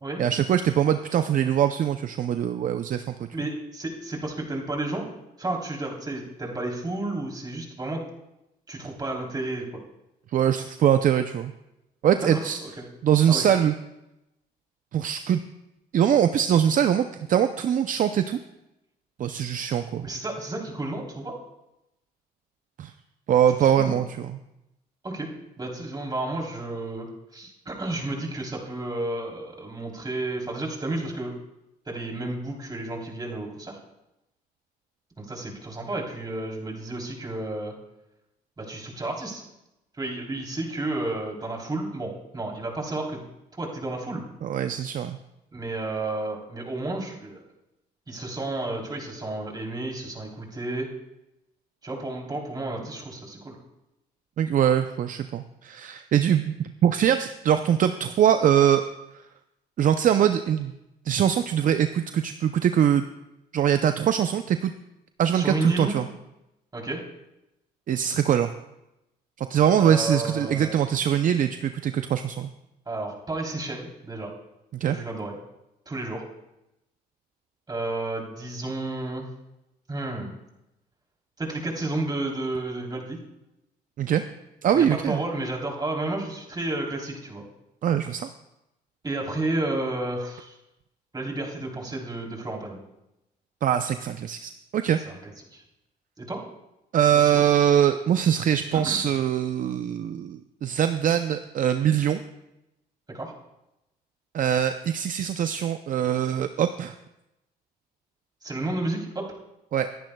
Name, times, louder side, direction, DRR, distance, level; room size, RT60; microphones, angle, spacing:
voice 1, 0.2-3.2 10.3-11.5 12.0-12.6 13.0-13.7 14.9-15.4 15.9-18.4 19.2-20.1 22.8-22.9 23.3-24.4 44.4-45.2 54.4-58.8 59.8-60.7 61.1-63.0 63.5-64.7 65.2-66.1 67.9-68.5 69.4-72.5 74.7-75.0 84.0-84.2 84.6-85.2 87.8-88.3 93.6-95.0 96.9-102.2 104.3-106.9 109.7-109.9, right 9 dB, 50° right, 9 dB, 0.5 m, -22 dB
voice 2, 3.3-5.1 5.4-8.0 8.7-9.8 12.2-12.7 13.3-13.4 20.0-21.3 23.6-24.0 25.0-25.3 25.6-31.3 31.9-33.8 35.2-37.7 38.6-39.4 40.0-43.2 43.6-44.2 45.5-47.4 48.1-50.9 51.8-53.6 65.3-66.0 66.7-67.0 69.8-70.8 72.8-74.3 74.8-75.4 75.8-76.2 77.7-79.3 79.9-80.4 81.4-83.2 84.7-87.4 89.0-90.6 91.1-92.8 95.0-95.6 96.2-96.4 97.1-97.4 98.7-99.1 103.1-103.3 108.4-109.3, right 2 dB, 25° right, -1 dB, 3.3 m, -31 dB
25.0 x 10.5 x 2.3 m, 0.91 s
cardioid pair, 80°, 17 cm